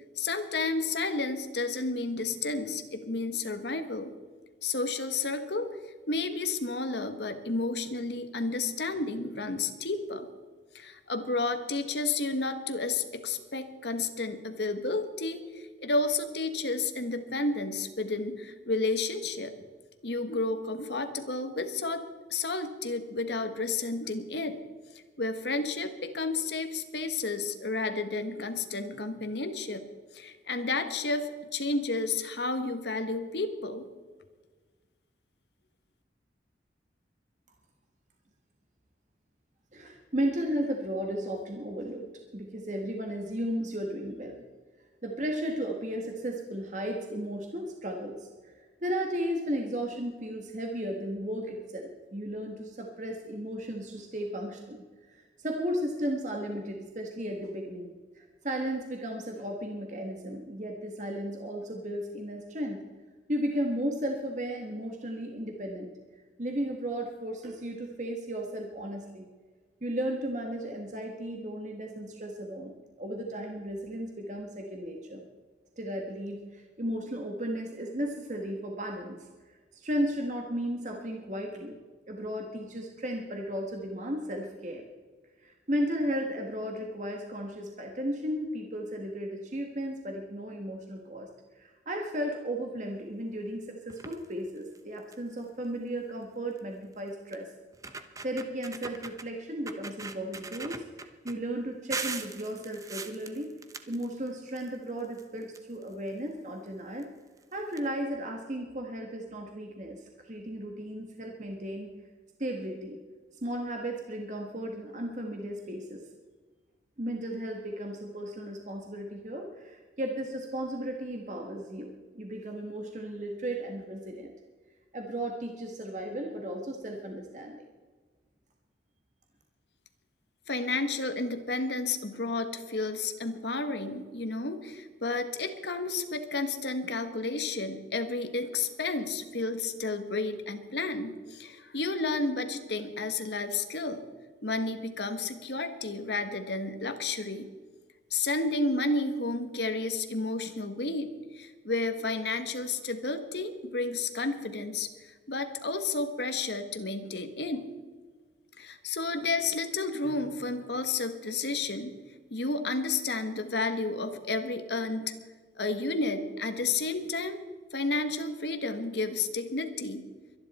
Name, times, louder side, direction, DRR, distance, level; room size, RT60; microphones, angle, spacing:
voice 1, 0.2-4.1 4.6-5.7 6.1-10.3 10.7-19.5 20.0-22.0 22.3-24.6 25.2-29.9 30.1-33.8 130.5-144.0 144.4-147.5 148.1-157.6 158.6-162.0 162.3-165.1 165.6-167.4 167.7-170.1, left 3 dB, 75° left, 8 dB, 1.4 m, -31 dB
voice 2, 39.7-42.1 42.3-44.4 45.0-62.8 63.3-65.9 66.4-69.3 69.8-75.2 75.8-81.8 82.1-84.8 85.4-91.3 91.5-97.5 98.2-103.5 103.9-107.1 107.5-111.9 112.4-113.0 113.4-116.0 117.0-124.3 124.9-127.6, equal, 45° right, 2 dB, 1.5 m, -35 dB
sound 1, 93.9-94.3 94.8-94.9 95.1-95.4 96.6-96.7 97.3-97.4 97.7-99.3 99.7-101.3 101.9-104.7 105.0-106.1 107.0-107.1 107.4-107.5 107.7-107.8, right 4 dB, 20° right, 0.9 m, -40 dB
24.0 x 10.5 x 4.3 m, 1.4 s
head